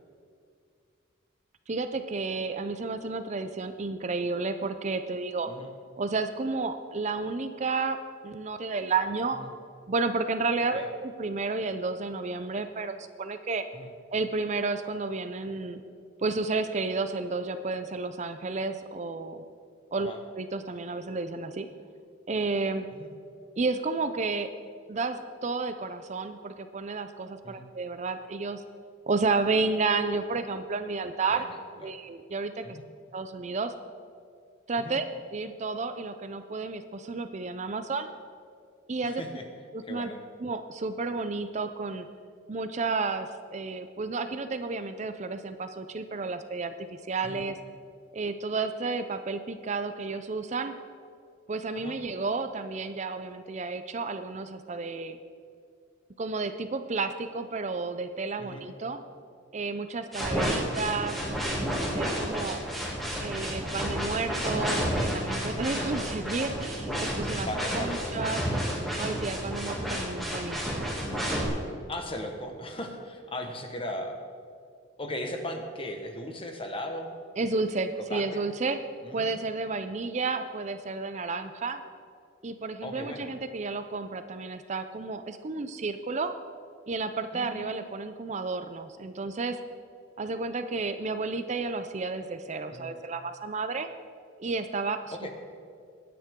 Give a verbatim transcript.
Fíjate que a mí se me hace una tradición increíble porque te digo, o sea, es como la única noche del año, bueno, porque en realidad es el primero y el dos de noviembre, pero se supone que el primero es cuando vienen, pues, tus seres queridos, el dos ya pueden ser los ángeles o o los perritos también a veces le dicen así. Em, y es como que das todo de corazón porque pones las cosas para que de verdad ellos, o sea, vengan. Yo, por ejemplo, en mi altar, eh, yo ahorita que estoy en Estados Unidos, traté de pedir todo y lo que no pude, mi esposo lo pidió en Amazon y haz de Qué bueno. como súper bonito con muchas, eh, pues no, aquí no tengo obviamente de flores en cempasúchil, pero las pedí artificiales, eh, todo este papel picado que ellos usan, pues a mí me llegó también ya obviamente ya hecho, algunos hasta de como de tipo plástico, pero de tela bonito, eh, muchas calaveritas, eh, como, eh, pan de muerto, que también traté de conseguir, porque se me antojan muchas. Ay, sí, el pan de muerto también es buenísimo. Ah, se lo co ah, yo pensé que era okey, ¿ese pan qué? ¿Es dulce, salado, Es dulce, sí, es crocante? dulce, puede Ujú. ser de vainilla, puede ser de naranja y, por Oh, ejemplo, qué hay mucha bueno. gente que ya lo compra también, está como es como un círculo y en la parte de arriba le ponen como adornos. Entonces, haz de cuenta que mi abuelita ella lo hacía desde cero, o sea, Ujú. desde la masa madre y estaba su Okey.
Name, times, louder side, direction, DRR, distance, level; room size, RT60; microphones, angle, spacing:
voice 1, 1.7-5.5 6.0-8.0 8.2-9.4 9.9-13.6 14.1-15.8 16.2-19.4 19.9-21.7 22.3-22.9 23.6-24.5 24.9-28.6 29.1-31.5 31.8-32.8 33.1-33.7 34.7-35.0 35.3-38.1 38.9-39.2 39.7-40.1 40.4-42.1 42.5-46.7 47.0-47.6 48.1-50.7 51.5-55.2 56.2-59.0 59.5-62.6 63.2-67.5 67.7-68.4 69.0-70.9 77.4-78.8 79.1-81.8 82.4-86.3 86.9-89.6 90.2-93.9 94.4-95.3, right 3 dB, 35° right, 9 dB, 0.5 m, -31 dB
voice 2, 31.3-31.9 32.6-32.8 34.8-35.0 39.0-39.4 39.8-40.2 47.2-47.4 51.7-52.0 58.4-58.6 63.7-63.9 67.4-68.1 71.9-74.2 75.0-77.2 78.1-78.4 79.0-79.4 82.8-83.4 87.3-87.8 92.7-93.0 95.1-95.3, left 1 dB, 30° left, 4 dB, 1.3 m, -38 dB
sound 1, 60.1-71.5, equal, ahead, 2.4 m, -31 dB
21.0 x 9.4 x 3.7 m, 2.3 s
head